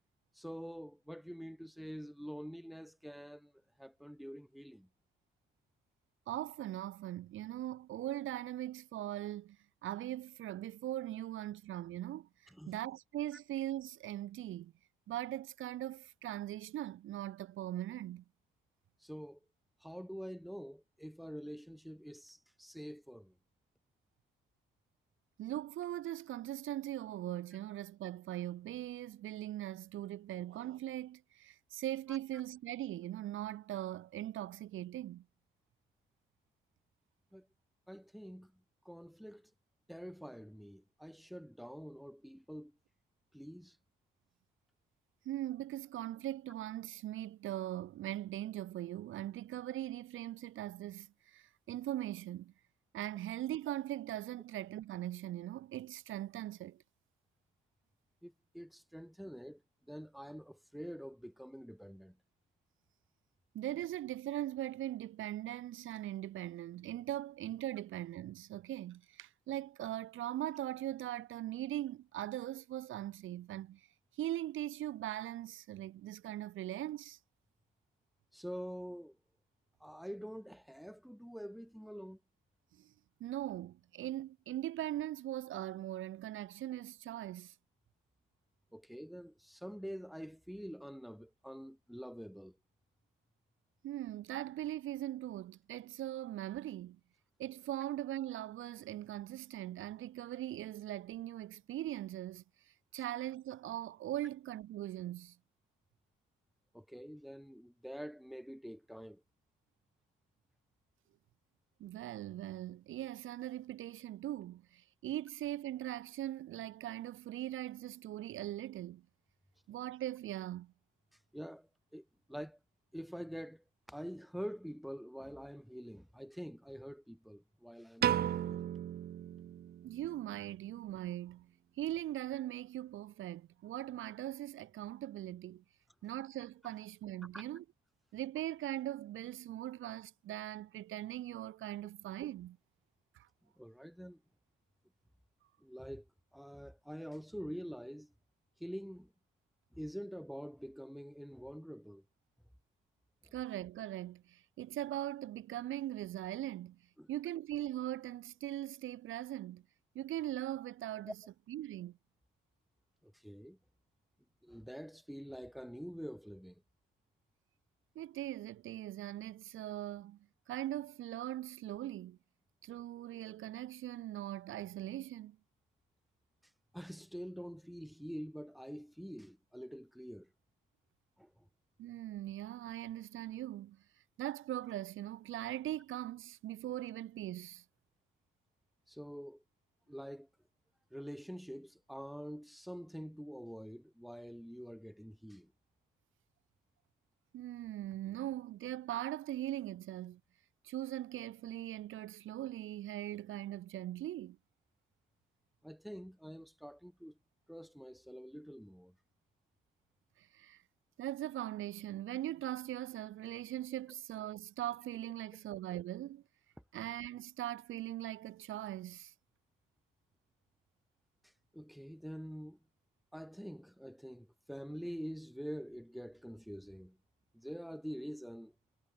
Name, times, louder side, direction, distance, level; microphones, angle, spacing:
voice 1, 0.3-3.5 3.8-4.9 12.5-12.7 19.0-19.4 19.8-23.3 32.1-32.2 37.3-37.5 37.9-38.5 38.8-39.5 39.9-42.8 43.3-43.8 58.2-59.6 59.9-62.2 78.3-79.2 79.8-82.2 88.7-92.6 106.7-109.2 121.3-122.6 122.9-128.6 137.3-137.4 143.6-144.2 145.6-148.1 148.6-149.1 149.7-152.0 153.2-153.3 157.0-157.1 161.1-161.2 163.0-163.6 164.4-166.5 176.7-180.3 181.2-181.5 188.9-189.4 189.9-190.3 190.9-195.5 205.6-207.1 207.5-208.9 221.5-222.6 223.1-227.0 227.3-228.5, equal, ahead, 3.2 m, -46 dB
voice 2, 6.3-9.6 9.8-12.3 12.7-14.7 15.1-18.2 25.4-35.2 45.3-52.5 52.9-56.8 63.5-73.9 74.2-77.2 82.7-82.9 83.2-87.5 93.8-97.0 97.4-102.4 102.9-105.4 111.8-119.1 119.7-120.7 129.8-131.5 131.8-135.6 136.0-137.6 138.1-142.6 143.1-143.3 153.3-156.8 157.1-159.6 159.9-161.1 161.5-162.0 168.0-170.2 170.5-172.2 172.6-175.4 181.8-183.8 184.2-187.6 197.3-200.2 200.6-204.4 210.2-210.6 211.0-216.2 216.7-219.1, right 13 dB, 80° right, 7.2 m, -40 dB
Piano, 128.0-130.3, right 10 dB, 50° right, 0.6 m, -35 dB
cardioid pair, 90°, 20 cm